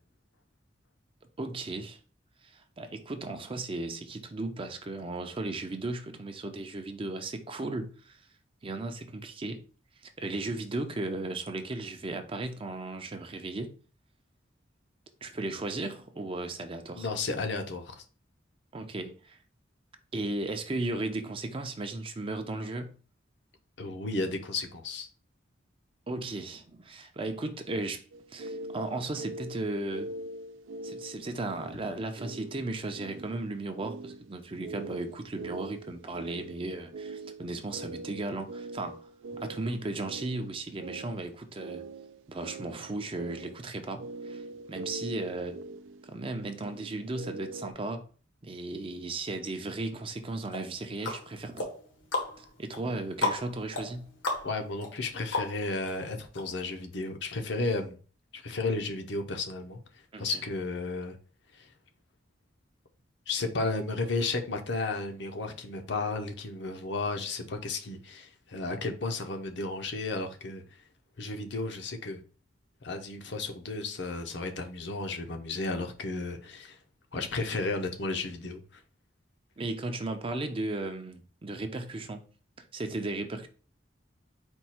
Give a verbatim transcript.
Ok. Bah, écoute, en soi, c'est c'est qui tout double parce que en soi, les jeux vidéo, je peux tomber sur des jeux vidéo assez cool. Il y en a, c'est compliqué. Euh, les jeux vidéo que, sur lesquels je vais apparaître quand je vais me réveiller, je peux les choisir ou euh, c'est Non, aléatoire? c'est aléatoire. Ok. Et est-ce qu'il y aurait des conséquences? Imagine, tu meurs dans le jeu. Euh, Oui, il y a des conséquences. Ok. Bah écoute, euh, je- en, en soi, c'est peut-être euh, c'est c'est peut-être un- la, la facilité, mais je choisirais quand même le miroir parce que dans tous les cas, bah écoute, le miroir, il peut me parler, mais euh, honnêtement, ça m'est égal, hein. Enfin, à tout moment, il peut être gentil ou s'il est méchant, bah écoute, euh, bah, je m'en fous, je, je l'écouterai pas. Même si, euh, quand même, être dans des jeux vidéo, ça doit être sympa. Mais s'il y a des vraies conséquences dans la vie réelle, je préfère pas. Et toi, euh, quel choix t'aurais choisi? Ouais, moi non plus, je préférais euh, être dans un jeu vidéo. Je préférais, euh, je préférais les jeux vidéo personnellement. Parce que, Ok. euh, je sais pas, me réveiller chaque matin à un miroir qui me parle, qui me voit, je sais pas qu'est-ce qui, euh, à quel point ça va me déranger. Alors que le jeu vidéo, je sais que, vas-y, une fois sur deux, ça, ça va être amusant, je vais m'amuser. Alors que, moi, je préférais honnêtement les jeux vidéo. Mais quand tu m'as parlé de, euh, de répercussions, c'était des répercussions.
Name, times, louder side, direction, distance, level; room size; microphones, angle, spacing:
voice 1, 1.4-2.0 2.4-8.2 8.6-9.6 10.2-13.7 15.2-17.1 18.7-19.4 20.1-22.9 26.1-28.0 28.3-30.1 30.8-39.1 39.4-41.8 42.3-44.4 44.7-45.6 46.1-48.0 48.4-51.7 52.4-54.1 60.1-60.3 79.6-82.3 82.7-83.5, right 2 dB, 30° right, 0.5 m, -35 dB
voice 2, 16.9-18.0 23.8-25.1 54.4-58.0 58.3-59.8 60.2-61.2 61.5-61.7 63.3-70.6 71.2-72.2 72.8-76.8 77.1-78.8, left 3 dB, 65° left, 0.7 m, -33 dB
sound 1, 28.1-47.7, right 2 dB, 85° right, 0.4 m, -43 dB
sound 2, 50.5-55.9 56.3-56.4, left 2 dB, 90° left, 1.4 m, -35 dB
4.4 x 2.4 x 4.3 m
head